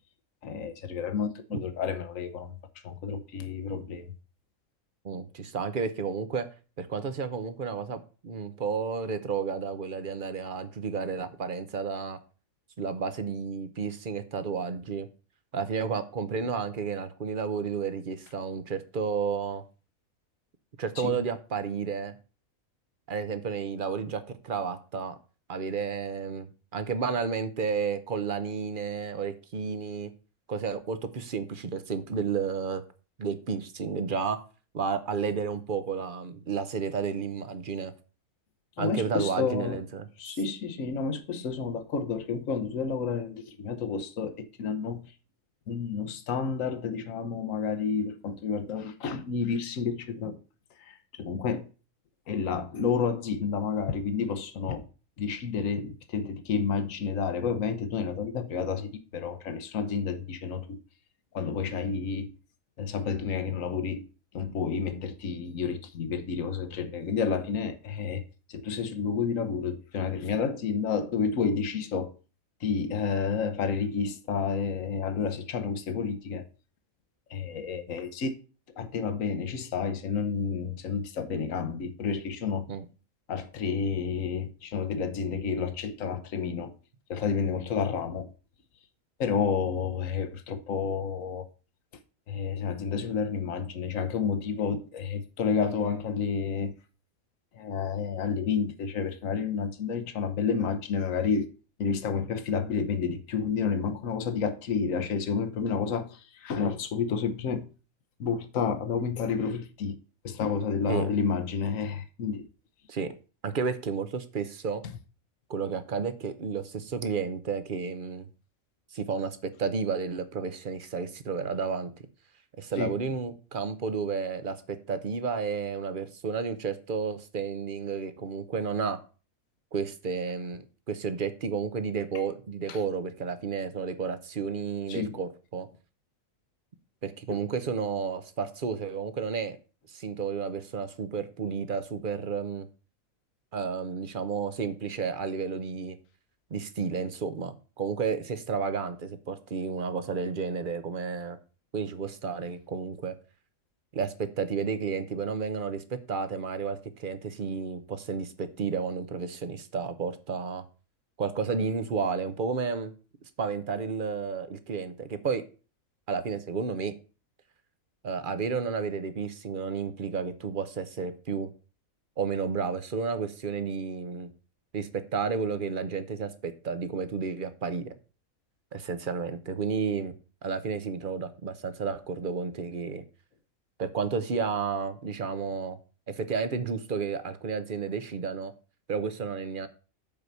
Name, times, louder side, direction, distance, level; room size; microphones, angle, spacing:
voice 1, 0.4-2.5 2.8-4.1 21.0-21.2 38.8-39.8 40.2-45.1 45.7-50.4 50.8-51.7 52.3-54.8 55.2-60.8 61.3-62.3 62.8-64.0 64.3-68.2 68.5-72.1 72.6-76.4 77.3-78.4 78.8-82.7 83.3-86.7 87.1-88.3 89.2-91.5 92.3-96.7 97.5-101.5 101.8-107.7 108.2-110.0 110.2-112.4 122.8-123.0 132.7-132.8 134.9-135.2 137.3-137.4, left 5 dB, 70° left, 1.4 m, -30 dB
voice 2, 5.0-6.5 6.8-12.2 12.8-15.1 15.5-19.6 20.8-22.2 23.1-25.2 25.5-26.5 26.7-30.1 30.5-32.8 33.2-34.4 34.7-37.9 38.8-40.1 82.7-82.8 110.9-111.1 112.9-113.1 113.4-114.8 115.5-118.3 118.9-121.9 122.6-129.0 129.7-135.7 137.0-139.6 139.9-142.7 143.5-146.0 146.5-151.4 151.7-153.1 153.9-160.6 161.2-162.9 163.4-165.4 166.1-166.9 168.0-171.5 172.2-174.3 174.7-177.9 178.7-180.2 180.4-183.0 183.8-185.8 186.1-188.5 188.9-189.7, right 5 dB, 45° right, 0.8 m, -32 dB
7.0 x 4.7 x 6.7 m
omnidirectional pair, 1.5 m